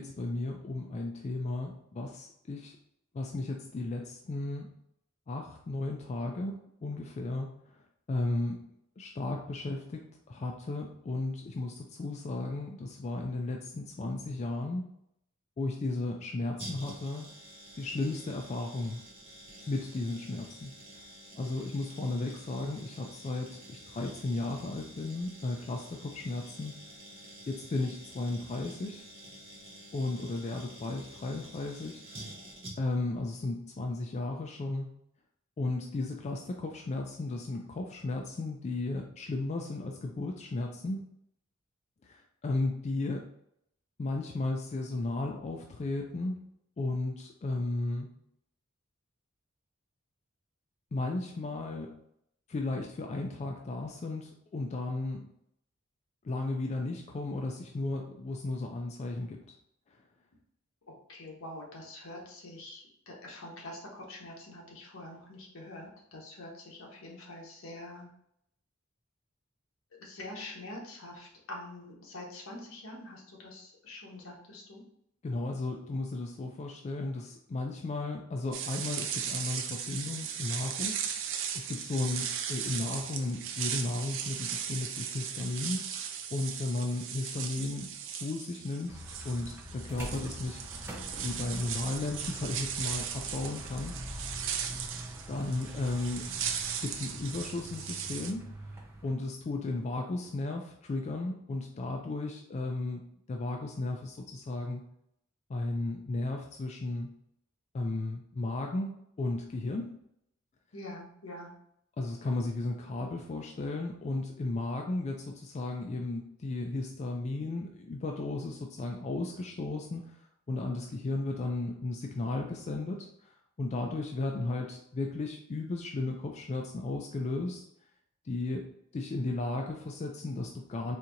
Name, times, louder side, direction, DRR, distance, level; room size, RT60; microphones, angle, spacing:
voice 1, 0.0-2.8 3.1-4.7 5.3-7.7 8.1-8.6 9.0-14.9 15.6-17.3 17.8-19.0 19.7-20.7 21.4-26.7 27.5-29.0 29.9-32.0 32.8-34.9 35.6-41.0 42.0-43.3 44.0-46.4 46.8-48.1 50.9-51.9 52.5-55.3 56.2-59.4 75.2-81.0 81.5-86.1 86.3-90.6 91.2-94.0 95.0-96.3 96.8-104.8 105.5-107.1 107.7-109.9 112.0-120.2 120.5-127.6 128.2-131.0, left 2 dB, 35° left, 2 dB, 0.3 m, -35 dB
sound 1, 16.6-33.1 33.3-33.4, right 1 dB, 30° right, 0.9 m, -49 dB
voice 2, 60.9-68.1 70.0-74.8 110.7-111.5, left 1 dB, 75° left, -1 dB, 1.0 m, -45 dB
sound 2, 78.5-98.3, right 8 dB, 65° right, 0.4 m, -37 dB
sound 3, 88.9-99.1, equal, 10° right, 0.6 m, -44 dB
4.2 x 2.7 x 2.5 m, 0.74 s
head